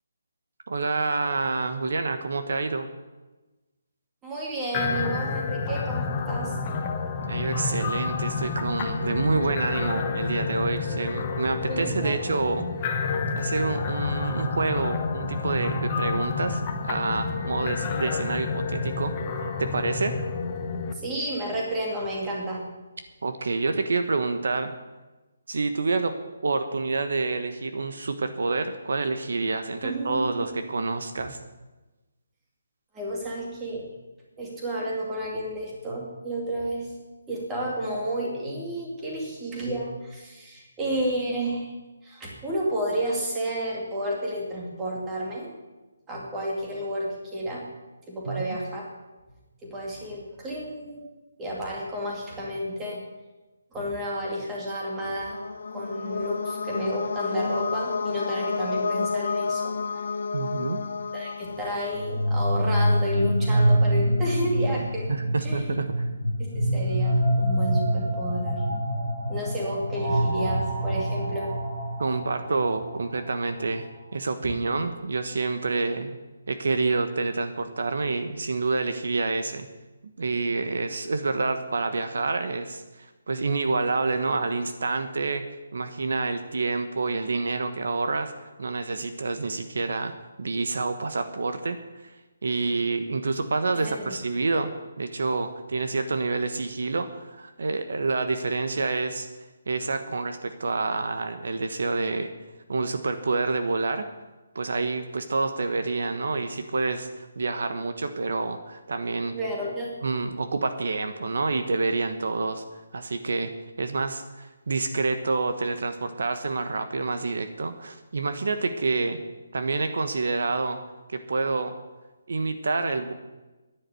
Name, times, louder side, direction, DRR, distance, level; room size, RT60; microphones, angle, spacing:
voice 1, 0.7-2.9 7.2-12.7 13.3-19.1 19.6-20.2 23.2-24.7 25.5-26.1 26.4-31.4 48.3-48.6 60.3-60.8 65.1-66.1 72.0-73.8 74.1-76.1 76.5-79.7 80.2-85.4 85.7-88.3 88.6-90.1 90.4-91.8 92.0-92.1 92.4-99.3 99.7-102.3 102.7-104.0 104.5-109.3 110.0-113.5 113.8-119.2 119.5-120.8 121.1-121.7 122.3-123.1, right 3 dB, 60° right, 8 dB, 1.2 m, -28 dB
voice 2, 4.2-6.6 11.7-12.2 20.9-22.7 29.8-30.5 32.9-33.8 34.4-36.9 37.3-41.7 42.0-45.5 46.1-47.7 48.0-48.9 49.6-51.0 51.4-53.0 53.7-55.4 55.7-60.0 61.1-65.1 65.4-65.7 66.4-68.7 69.3-71.5 74.4-74.5 93.7-94.2 109.3-109.9, equal, 10° right, -3 dB, 2.3 m, -31 dB
sound 1, 4.7-20.9, left 4 dB, 15° left, 1.1 m, -29 dB
Melancholy Choir, 54.9-62.6, left 4 dB, 45° left, 0.7 m, -31 dB
sound 2, 61.9-73.8, right 1 dB, 30° right, 4.5 m, -25 dB
10.5 x 10.0 x 9.6 m, 1.1 s
hypercardioid pair, 180°, 0 cm